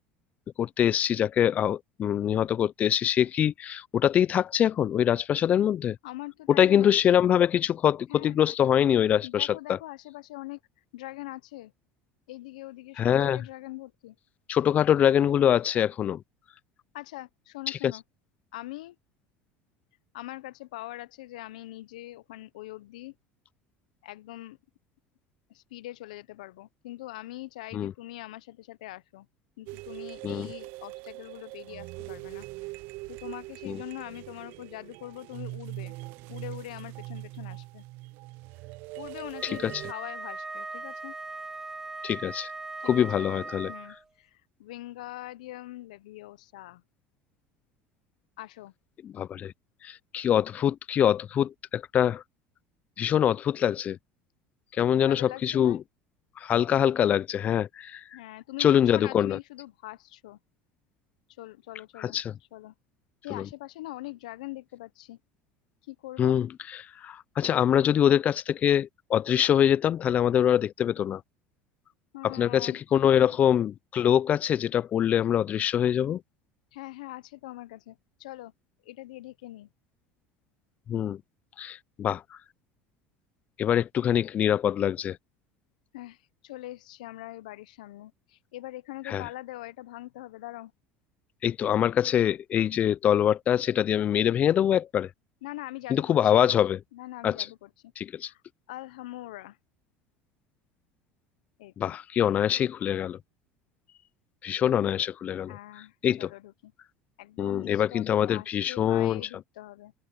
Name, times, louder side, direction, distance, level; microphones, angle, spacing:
voice 1, 0.6-6.0 6.5-9.8 13.0-13.4 14.5-16.2 17.7-17.9 27.7-27.9 30.2-30.5 33.6-33.8 39.4-39.7 42.0-42.5 42.8-43.7 49.0-49.5 49.8-52.2 53.0-54.0 54.7-55.8 56.4-58.2 58.6-59.4 62.0-62.3 63.3-63.5 66.2-71.2 72.2-76.2 80.9-81.2 81.6-82.4 83.6-85.2 89.1-89.3 91.4-95.1 95.9-96.8 97.2-97.5 98.0-98.3 101.8-103.2 104.4-105.6 106.0-106.3 107.4-109.2, left 10 dB, 40° left, 0.4 m, -24 dB
voice 2, 6.0-7.3 8.1-8.4 9.2-10.6 10.9-11.7 12.3-14.2 16.9-18.0 18.5-19.0 20.1-23.1 24.0-24.6 25.5-29.3 29.6-32.5 33.1-35.9 36.3-37.8 39.0-41.1 42.8-43.3 43.7-46.8 48.4-48.7 55.0-55.8 58.1-60.4 61.4-62.2 62.5-62.7 63.2-65.2 65.9-66.4 72.1-73.4 76.7-78.5 78.8-79.7 85.9-90.7 95.4-96.5 96.9-97.7 98.2-98.4 98.7-99.6 101.6-102.0 105.5-106.7 107.2-109.9, left 17 dB, 90° left, 0.7 m, -42 dB
sound 1, 29.7-39.9, right 22 dB, 65° right, 0.4 m, -42 dB
Wind instrument woodwind instrument, 39.4-44.0, right 3 dB, 15° right, 0.5 m, -39 dB
supercardioid pair, 100°, 4 cm